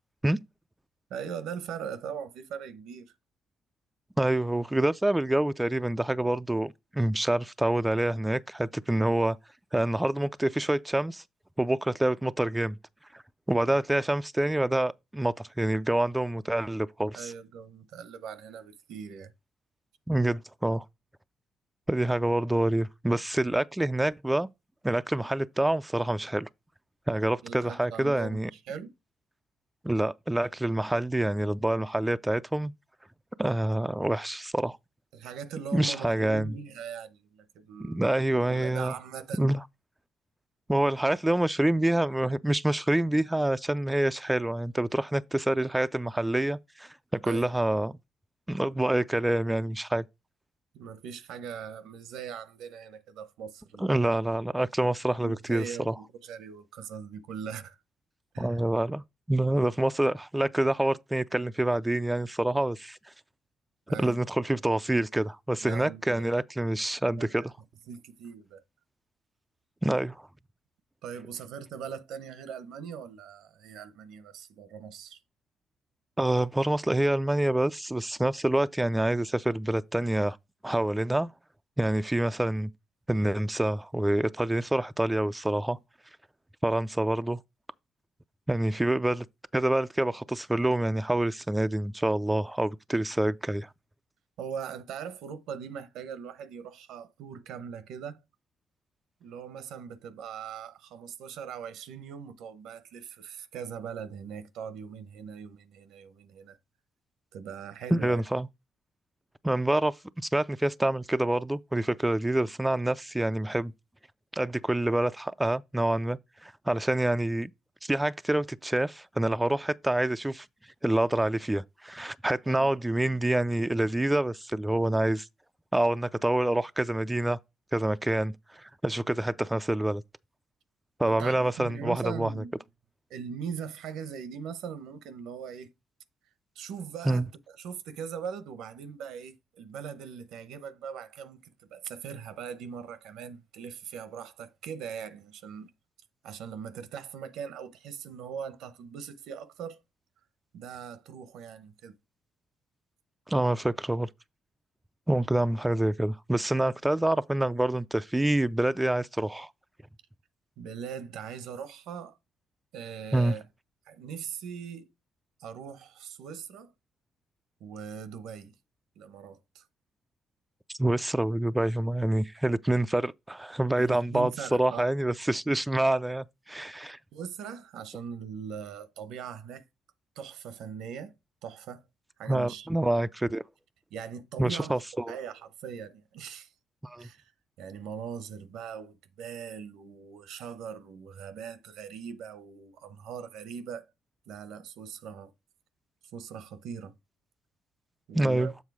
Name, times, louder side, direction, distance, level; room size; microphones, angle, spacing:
voice 1, 1.1-3.1 17.1-19.3 27.4-28.9 35.1-38.1 38.5-39.5 47.2-47.5 50.7-54.1 55.2-57.8 58.3-58.6 63.9-64.2 65.6-66.3 67.1-67.5 67.9-68.6 71.0-75.2 94.4-98.2 99.2-106.6 107.3-108.2 122.4-122.7 131.0-132.5 133.1-135.7 136.6-145.7 146.2-149.8 150.5-151.9 160.6-162.2 162.7-163.4 163.9-164.9 165.4-166.7 167.6-168.5 169.0-169.6 173.8-174.8 177.1-179.6 180.2-181.1 181.4-181.8 182.2-183.0 183.9-186.5 187.0-187.3 187.6-193.9 194.3-195.3 196.1-196.9 198.1-198.5, right 7 dB, 85° right, 0.8 m, -40 dB
voice 2, 4.2-9.4 9.7-11.2 11.6-12.8 13.1-13.2 13.5-17.3 20.1-20.9 21.9-24.5 24.8-26.5 27.1-28.5 29.8-32.7 33.4-34.8 35.7-36.5 37.8-38.9 39.4-39.6 40.7-47.9 48.5-50.0 53.8-55.9 58.4-63.0 63.9-67.5 69.8-70.2 76.2-80.4 80.6-81.3 81.8-82.7 83.1-85.8 86.6-87.4 88.5-89.3 89.5-93.7 107.9-108.5 109.4-113.7 114.3-117.5 117.8-120.5 120.8-125.3 125.7-127.4 127.7-130.0 131.0-132.4 137.1-137.2 153.3-154.1 155.1-159.5 163.1-163.4 170.8-177.0 182.3-183.4 184.4-185.2 186.8-187.1 198.1-198.5, right 1 dB, 10° right, 0.3 m, -27 dB
7.3 x 3.8 x 4.8 m
cardioid pair, 90°, 0 cm